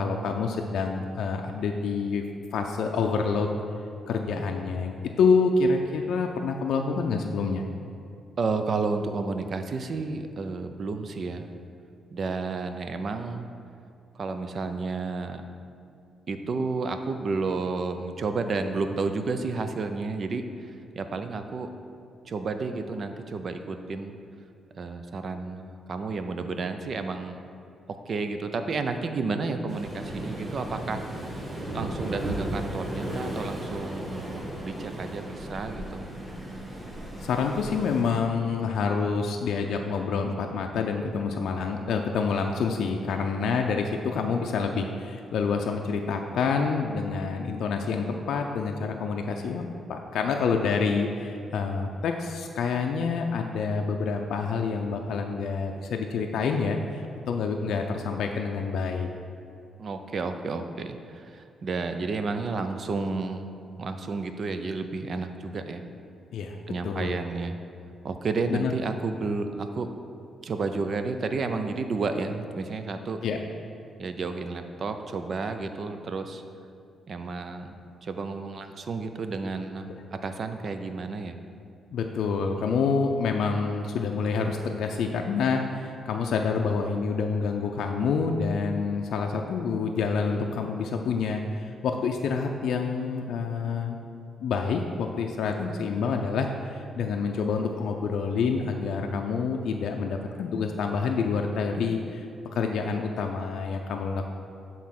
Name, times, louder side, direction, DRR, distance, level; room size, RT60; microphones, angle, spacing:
voice 1, 0.0-2.2 2.5-3.5 4.1-7.6 37.2-59.1 66.3-66.6 66.8-67.2 68.5-68.7 73.2-73.4 81.9-94.0 94.4-102.3 102.5-104.2, left 5 dB, 80° left, 3 dB, 0.4 m, -27 dB
voice 2, 8.4-11.5 12.1-13.5 14.2-15.4 16.3-21.7 22.3-24.2 24.8-27.4 27.9-31.0 31.7-36.0 59.8-63.5 63.8-65.9 66.7-67.6 68.0-69.9 70.4-73.2 74.0-76.4 77.1-81.4, right 4 dB, 50° right, 7 dB, 0.5 m, -31 dB
Waves surf, 29.7-38.0, right 1 dB, 35° right, 1.3 m, -35 dB
7.3 x 3.9 x 5.9 m, 2.5 s
cardioid pair, 95°, 0 cm